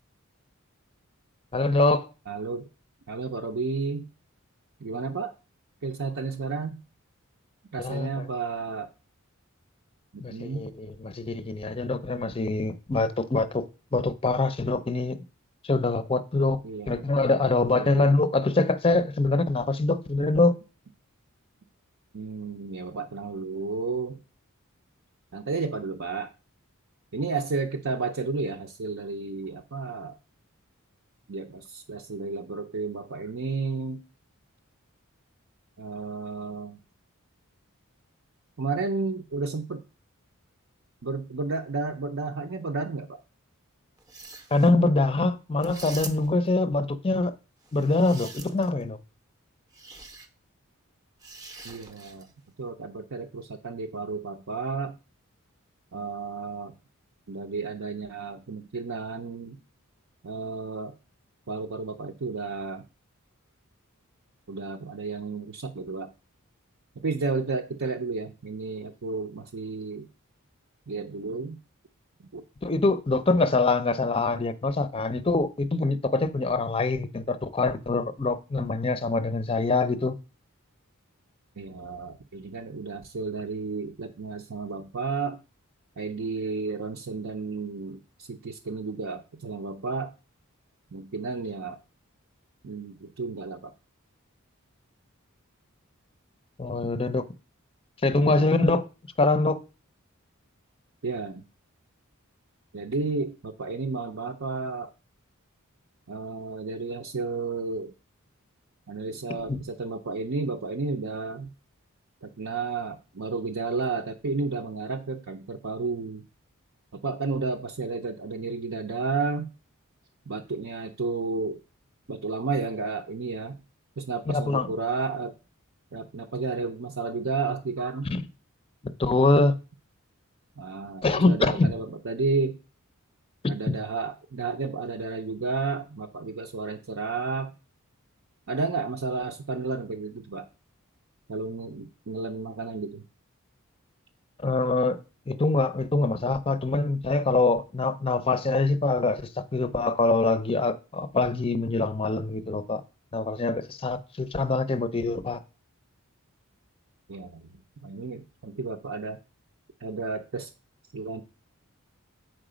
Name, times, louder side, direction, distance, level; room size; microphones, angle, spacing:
voice 1, 1.5-2.1 7.8-8.3 10.2-13.7 13.9-15.2 15.6-16.6 16.9-20.6 44.5-47.3 47.7-49.0 72.6-80.1 96.6-97.2 98.0-98.9 99.2-99.6 109.5-109.6 124.3-124.7 128.1-128.2 129.0-129.5 131.0-131.7 133.7-133.8 144.4-145.0 145.3-152.8 153.1-155.4, left 3 dB, 25° left, 0.6 m, -24 dB
voice 2, 2.3-2.7 3.1-4.1 4.8-5.3 5.8-6.8 7.7-8.9 10.1-10.7 16.6-17.4 17.7-18.1 22.1-24.2 25.3-26.3 27.1-30.2 31.3-34.0 35.8-36.8 38.6-39.8 41.0-43.2 51.6-52.3 52.6-54.9 55.9-56.7 57.3-59.6 60.2-60.9 61.5-62.8 64.5-66.1 67.0-70.1 70.9-71.6 72.3-72.4 81.6-85.4 86.0-90.1 90.9-91.8 92.6-93.7 98.2-98.7 101.0-101.4 102.7-104.9 106.1-107.9 108.9-111.5 112.2-116.3 116.9-119.5 120.3-121.6 122.1-123.6 124.0-125.3 125.9-128.1 130.6-132.6 133.5-137.5 138.5-140.5 141.3-143.0 157.1-157.5 157.8-159.2 159.8-160.5 160.9-161.2, right 4 dB, 60° right, 0.7 m, -32 dB
sound 1, 44.0-44.7 45.6-46.5 47.6-48.8 49.7-50.3 51.2-52.3, right 3 dB, 15° right, 0.7 m, -43 dB
7.7 x 5.0 x 5.0 m
head